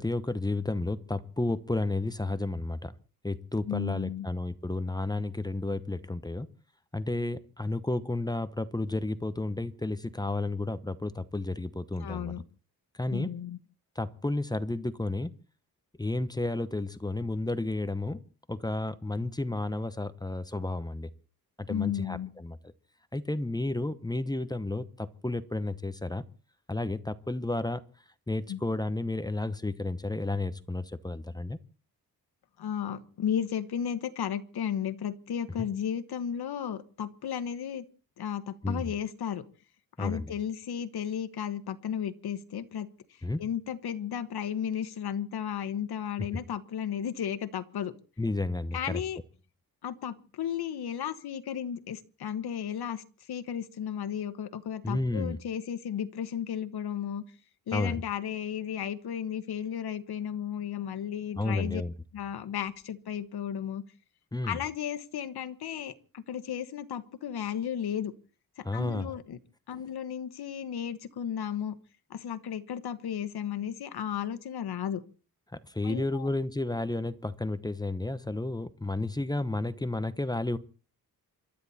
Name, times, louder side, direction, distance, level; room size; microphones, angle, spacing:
voice 1, 0.0-2.9 3.2-6.5 6.9-12.3 12.9-13.3 14.0-15.3 16.0-18.2 18.5-21.1 21.6-22.6 23.1-26.2 26.7-27.8 28.3-31.6 38.6-38.9 40.0-40.3 43.2-43.4 48.2-49.0 54.8-55.4 57.7-58.0 61.3-61.9 64.3-64.6 68.6-69.1 75.7-80.6, left 2 dB, 10° left, 1.0 m, -32 dB
voice 2, 3.7-4.3 12.0-12.4 13.1-13.6 21.7-22.3 28.5-28.6 32.6-37.8 38.2-39.5 40.0-42.9 43.4-47.9 48.7-49.2 49.8-53.0 53.3-57.2 57.7-61.8 62.1-63.8 64.4-68.1 68.6-69.4 69.7-71.8 72.1-75.0 75.8-76.3, left 9 dB, 90° left, 1.4 m, -34 dB
27.5 x 12.5 x 4.3 m
wide cardioid pair, 110°, 38 cm